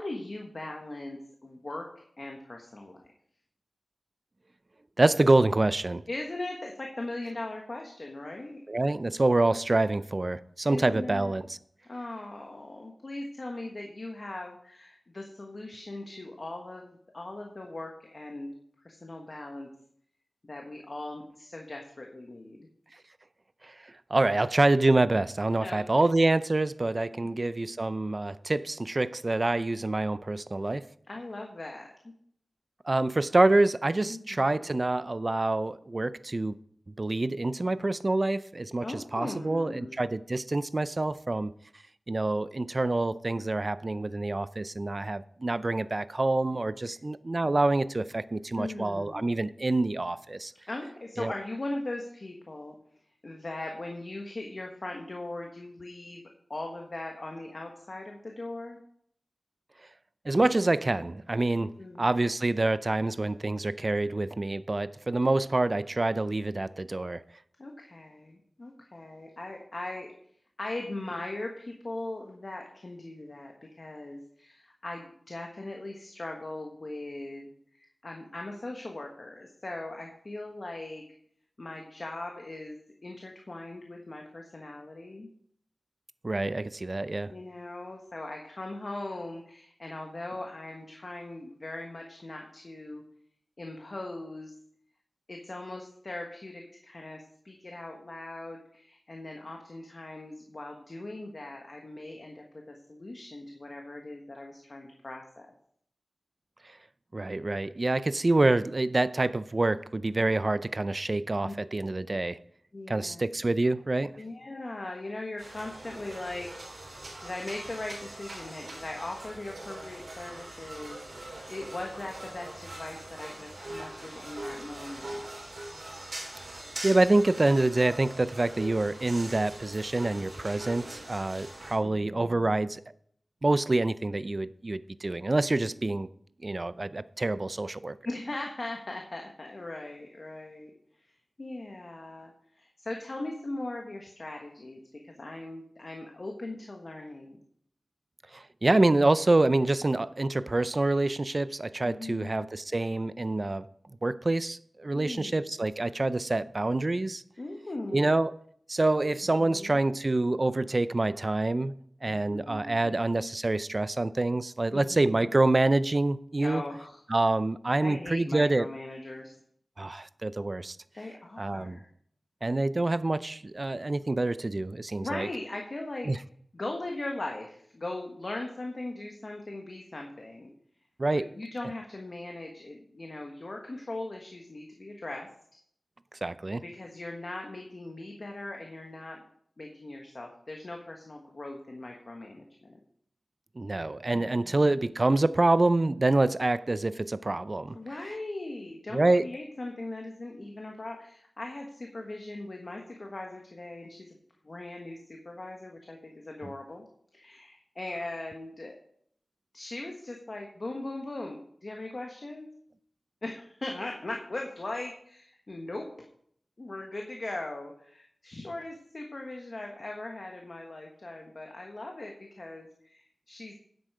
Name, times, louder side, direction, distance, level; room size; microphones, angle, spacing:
voice 1, 0.0-3.1 6.1-8.6 10.6-11.4 11.9-16.8 17.1-18.5 18.8-19.7 20.5-22.7 25.6-25.8 31.1-31.9 34.1-34.8 38.8-40.0 46.9-47.0 48.6-49.3 50.7-52.8 53.2-56.2 56.5-58.8 61.8-62.0 67.6-70.1 70.6-81.0 81.6-85.3 87.3-93.0 93.6-94.5 95.3-105.5 111.4-111.5 112.7-113.5 114.2-116.5 117.2-125.5 138.0-140.7 141.4-147.4 151.8-152.4 154.9-155.4 157.4-158.2 159.4-159.8 162.0-163.0 164.7-165.3 166.4-167.0 167.8-169.4 170.9-171.9 175.0-176.1 176.5-180.5 181.1-185.3 186.6-189.2 189.6-192.8 194.1-194.8 197.7-204.2 204.4-206.8 207.1-208.8 209.5-212.5 213.2-215.9 216.6-223.6, left 2 dB, 50° left, 1.3 m, -39 dB
voice 2, 5.0-6.0 8.7-11.6 23.6-23.7 24.1-30.9 32.9-36.6 37.0-41.5 42.1-50.5 51.2-51.3 60.3-61.7 62.0-67.2 86.2-87.3 107.1-112.4 112.9-114.1 126.8-132.8 133.4-136.1 136.4-138.0 148.3-153.7 154.0-157.2 157.9-158.3 158.7-161.7 162.0-166.6 167.1-168.7 169.8-170.8 171.4-171.8 172.4-175.3 176.1-176.2 181.0-181.3 186.2-186.6 193.6-197.8 198.9-199.3, right 2 dB, 40° right, 0.5 m, -26 dB
sound 1, 115.4-131.8, right 1 dB, 65° right, 4.1 m, -42 dB
10.0 x 8.0 x 4.9 m
wide cardioid pair, 85°, 0 cm